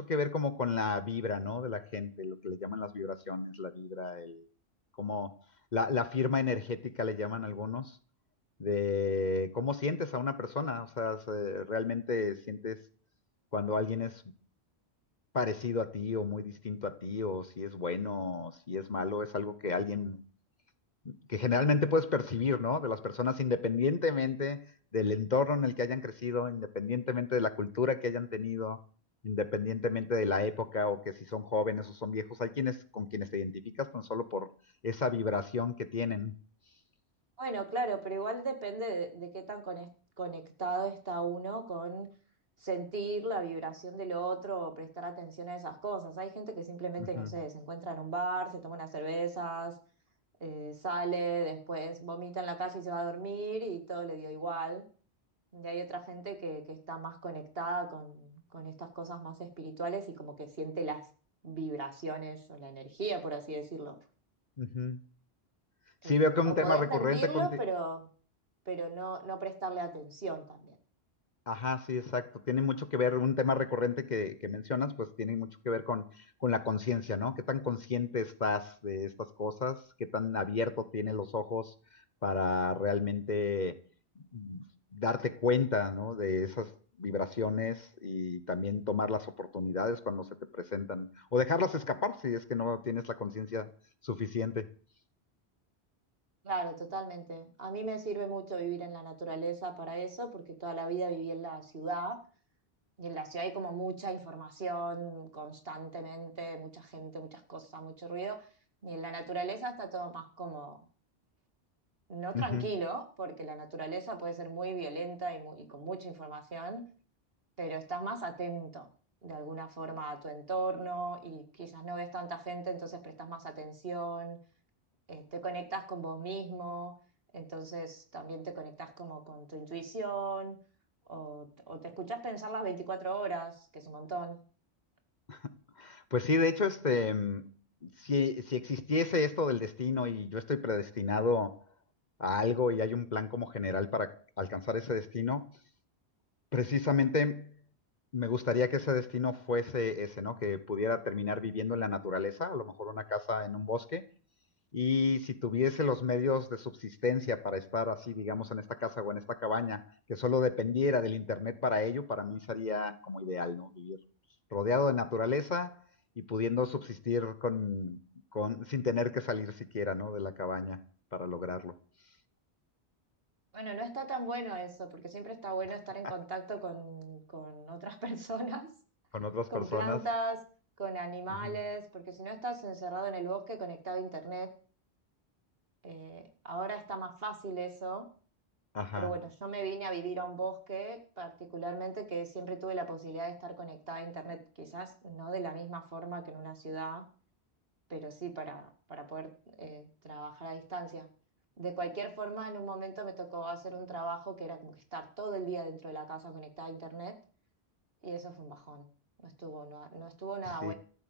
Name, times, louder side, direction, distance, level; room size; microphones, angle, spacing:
voice 1, 0.0-4.5 5.0-5.3 5.7-8.0 8.6-12.8 13.5-14.2 15.3-20.2 21.0-24.7 24.9-28.8 29.2-34.5 34.8-36.3 47.0-47.3 64.6-65.0 66.0-67.5 71.5-81.7 82.2-83.8 84.3-84.7 84.9-86.7 87.0-93.7 94.0-94.7 112.3-112.7 135.3-135.4 135.8-137.5 137.8-141.6 142.2-145.5 146.5-147.5 148.1-154.0 154.7-159.8 160.1-164.0 164.5-165.8 166.2-168.0 168.3-170.8 171.1-171.7 179.1-180.0 181.3-181.6 188.7-189.1 210.6-210.7, left 4 dB, 45° left, 1.0 m, -32 dB
voice 2, 37.4-39.9 40.2-42.1 42.6-49.7 50.4-54.9 55.5-61.0 61.4-63.9 66.0-68.1 68.7-70.7 96.4-102.2 103.0-108.4 108.8-110.8 112.1-116.8 117.6-118.9 119.2-124.4 125.1-126.9 127.3-130.6 131.1-134.4 173.5-178.7 179.5-180.4 180.8-184.5 185.8-188.1 189.0-197.0 197.9-199.3 199.6-201.1 201.6-207.1 208.0-208.9 209.2-210.7, right 3 dB, 60° right, 2.5 m, -37 dB
14.0 x 7.9 x 7.9 m
omnidirectional pair, 1.1 m